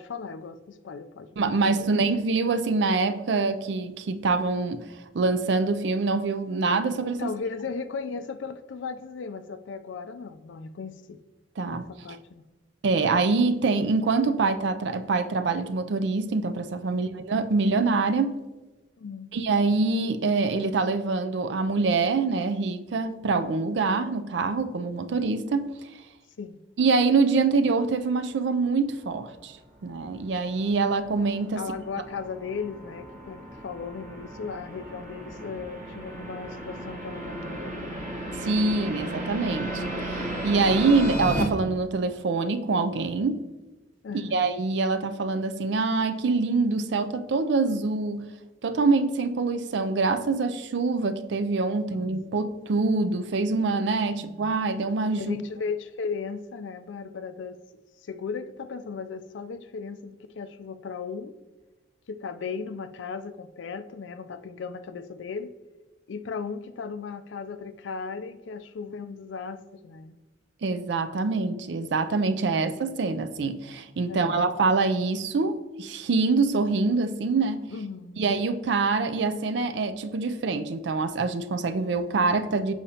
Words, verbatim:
falar, eu gosto de spoiler, pode. Ma- Mas tu nem viu, assim, na época que que estavam lançando o filme, não viu nada sobre essa série? Talvez eu reconheça pelo que tu vai dizer, mas até agora não, não reconheci Tá. essa parte. Não. É, aí tem, enquanto o pai, tá, tra- o pai trabalha de motorista, então, para essa família milio- milionária, e Uhum. aí é, ele tá levando a mulher, né, rica, para algum lugar no carro como motorista. Sim. E aí no dia anterior teve uma chuva muito forte, né? E aí ela comenta assim, Alagou a casa deles, né? Que como tu falou no início, a região deles eh, tinha uma situação de alagamento. sim, exatamente. E aí ela tá falando no telefone com alguém. E Aham. aí ela tá falando assim: "Ai, que lindo, o céu tá todo azul, totalmente sem poluição, graças à chuva que teve ontem, Nossa. limpou tudo, fez uma, né, tipo, ai, deu uma A ajuda". gente vê a diferença, né, Bárbara, das... segura que tá pensando, mas é só ver a diferença do que que é a chuva para um, que tá bem numa casa com teto, né, não tá pingando na cabeça dele, e para um que tá numa casa precária e que a chuva é um desastre, né? Exatamente, exatamente é essa cena, assim. Então ela É. fala isso, rindo, sorrindo, assim, né? E Uhum. aí o cara, e a cena é, é tipo de frente, então a, a gente consegue ver o cara que tá de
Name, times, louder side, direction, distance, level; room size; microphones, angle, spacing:
voice 1, 0.0-1.3 1.6-2.1 7.2-11.2 11.7-12.5 16.9-17.1 19.0-19.3 26.4-26.6 31.6-38.1 44.0-44.4 51.9-52.1 54.2-54.3 55.2-57.6 58.0-61.3 62.1-65.5 66.1-70.2 72.4-72.8 74.1-74.5 77.7-78.3, left 5 dB, 80° left, 0.4 m, -36 dB
voice 2, 1.4-4.9 5.1-7.3 11.6-11.9 12.8-18.4 19.3-25.7 26.8-29.6 29.8-31.6 38.4-43.4 44.1-48.2 48.6-55.4 70.6-77.6 78.2-82.7, right 3 dB, 65° right, 0.4 m, -25 dB
sound 1, 29.9-41.4, right 1 dB, 40° right, 1.2 m, -35 dB
7.1 x 5.0 x 2.8 m
head